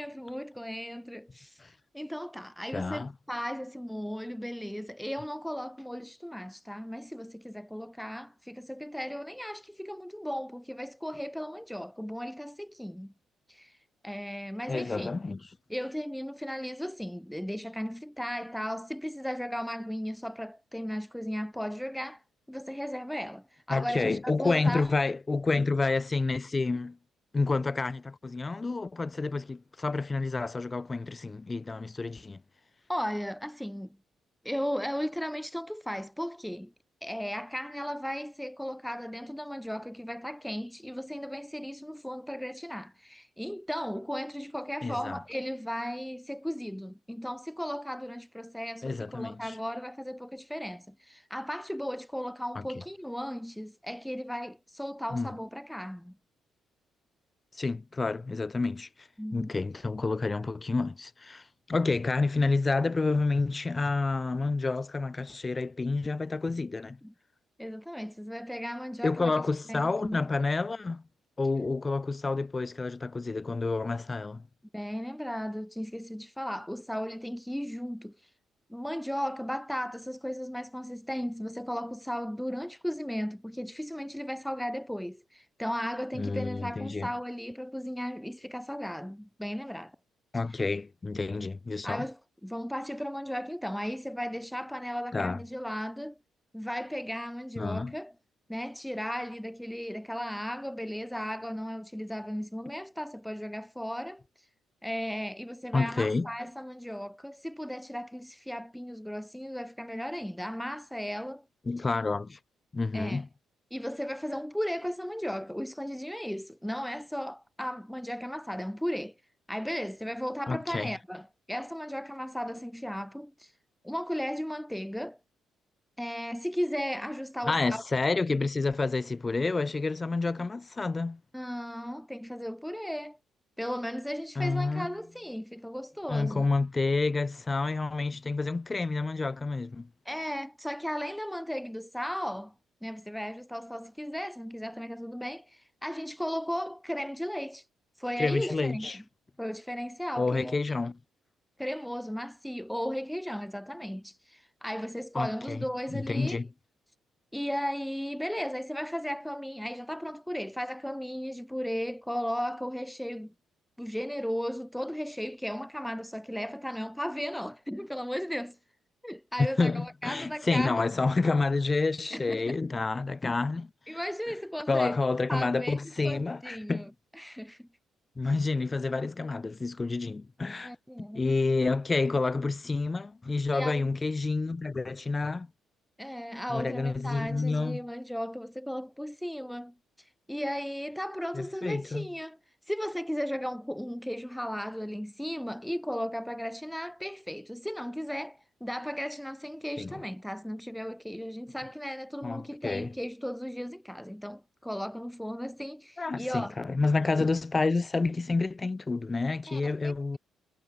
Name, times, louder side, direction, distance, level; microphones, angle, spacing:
voice 1, 0.0-1.6 1.9-13.1 13.5-13.8 14.0-15.1 15.7-22.2 22.5-25.0 32.9-33.9 34.4-36.7 37.0-56.1 59.2-59.5 67.0-67.1 67.6-70.3 74.7-78.3 78.7-90.0 90.5-90.6 91.8-96.2 96.5-98.1 98.5-104.5 104.8-111.4 112.9-113.2 113.7-119.1 119.5-123.5 123.8-125.2 126.0-127.8 131.3-133.2 133.6-136.5 140.0-142.5 142.8-147.7 148.0-149.0 149.4-150.5 151.6-156.4 157.3-163.3 163.8-168.6 169.0-170.8 172.1-172.6 173.9-175.0 175.3-175.8 176.0-177.7 178.2-178.3 180.6-181.2 183.5-183.8 186.0-192.4 192.7-206.5 209.5-209.9, equal, ahead, 0.9 m, -36 dB
voice 2, 2.7-3.1 14.7-15.4 23.7-27.0 27.3-32.4 44.8-45.2 48.8-49.5 55.1-55.3 57.5-58.9 59.3-67.0 69.0-71.0 71.4-74.4 86.1-87.1 90.3-92.0 95.1-95.4 97.6-98.0 105.7-106.3 111.7-112.4 112.7-113.3 120.5-120.9 127.5-131.2 134.4-134.9 136.1-139.9 148.2-149.0 150.2-151.0 155.1-155.6 155.9-156.5 169.4-173.7 174.7-176.9 178.2-180.7 181.0-185.5 186.5-187.8 191.3-192.1 199.8-200.0 202.2-202.9 206.0-210.2, left 3 dB, 20° left, 1.3 m, -29 dB
cardioid pair, 125°, 0 cm